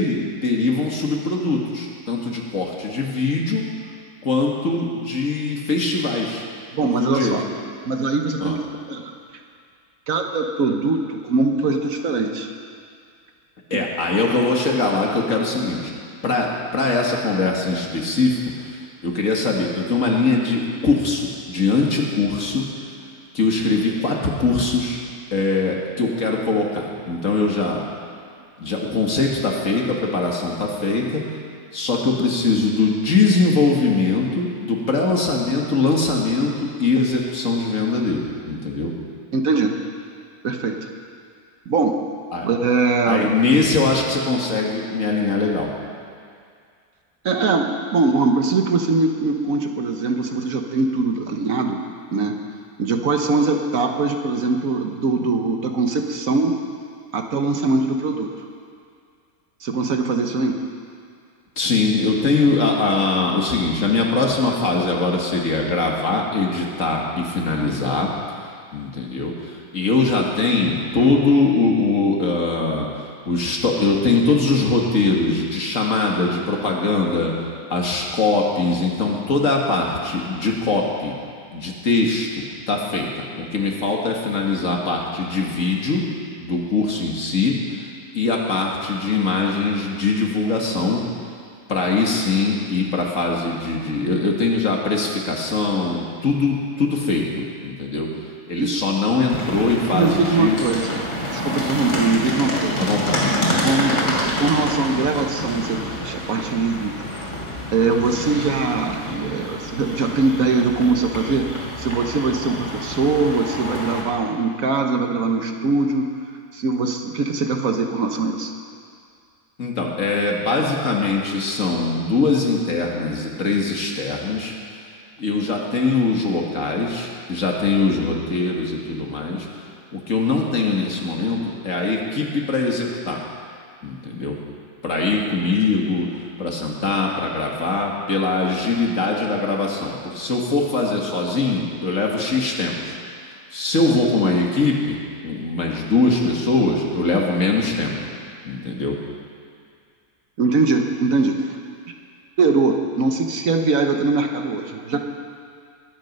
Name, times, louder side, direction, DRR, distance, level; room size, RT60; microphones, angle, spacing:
voice 1, 0.0-3.6 4.2-6.4 7.0-7.4 8.4-8.6 13.7-15.9 16.2-16.5 16.7-22.7 23.3-25.0 25.3-27.8 28.6-31.3 31.7-38.9 42.3-42.5 43.1-45.7 61.6-68.1 68.7-72.9 73.3-77.3 77.7-81.2 81.5-83.1 83.3-86.0 86.4-87.9 88.1-91.0 91.7-98.1 98.5-100.6 102.8-103.3 119.6-124.5 125.2-129.5 129.9-133.2 133.8-134.4 134.8-143.0 143.5-145.0 145.2-148.0 148.4-149.0, left 3 dB, 60° left, -1 dB, 2.0 m, -21 dB
voice 2, 6.7-7.4 7.9-8.6 8.9-9.1 10.1-12.5 13.7-13.8 39.3-39.8 40.4-40.8 41.7-42.0 42.4-43.3 47.2-51.8 52.1-52.4 52.8-56.6 57.1-58.3 59.6-60.6 98.6-98.7 99.9-101.0 101.3-102.9 103.6-106.9 107.7-116.1 116.5-118.5 150.4-151.4 152.4-155.0, right 3 dB, 65° right, 4 dB, 1.4 m, -21 dB
sound 1, 99.3-114.0, equal, 30° left, 2.9 m, -27 dB
21.5 x 8.9 x 5.4 m, 2.2 s
omnidirectional pair, 1.6 m